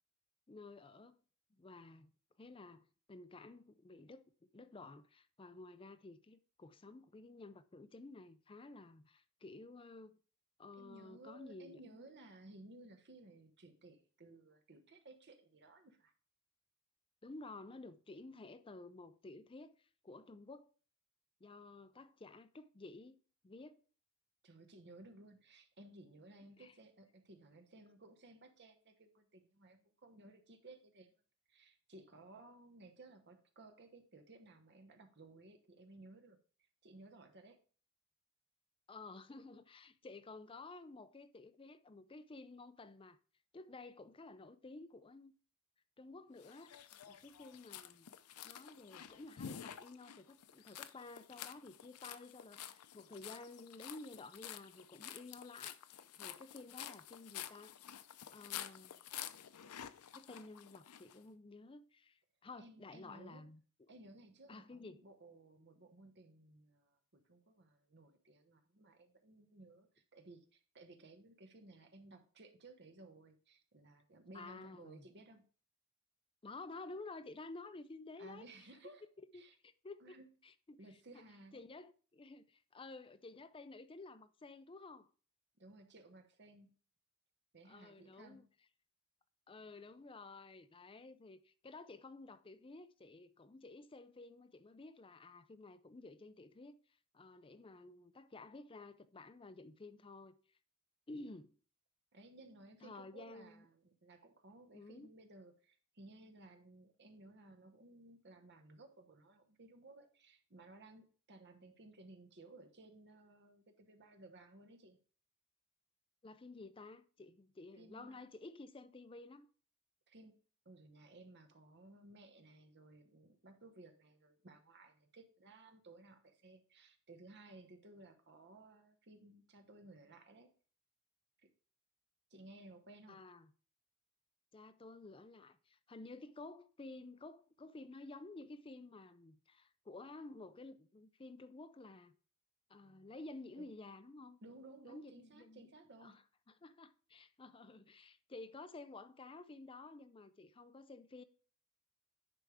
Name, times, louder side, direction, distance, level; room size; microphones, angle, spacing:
voice 1, 0.5-1.2 1.6-2.1 2.4-4.2 4.5-10.2 10.6-12.0 17.2-20.7 21.4-23.2 23.4-23.8 26.6-26.8 38.9-43.2 43.5-45.3 46.0-46.8 47.1-48.1 48.4-55.8 56.2-57.8 58.3-59.0 60.1-63.6 64.5-65.0 74.3-75.1 76.4-78.4 79.3-80.2 80.4-80.8 81.1-81.2 81.5-85.1 87.7-88.4 89.5-96.8 97.1-100.4 101.1-101.5 102.8-103.7 104.7-105.1 116.2-119.5 133.1-133.5 134.5-142.1 142.7-144.4 144.8-145.6 146.0-146.2 146.5-151.2, left 3 dB, 25° left, 0.5 m, -53 dB
voice 2, 10.8-16.1 24.4-31.1 31.5-36.4 36.8-37.6 62.6-63.5 63.9-75.4 78.2-79.0 79.3-79.5 80.0-80.2 80.8-81.7 85.6-86.7 87.5-88.5 102.1-115.0 117.8-118.3 120.1-120.3 120.6-130.5 132.3-133.2 143.6-143.7 144.4-146.2, right 2 dB, 50° right, 1.1 m, -58 dB
sound 1, 46.4-61.2, left 10 dB, 85° left, 0.5 m, -50 dB
9.9 x 3.4 x 4.8 m
head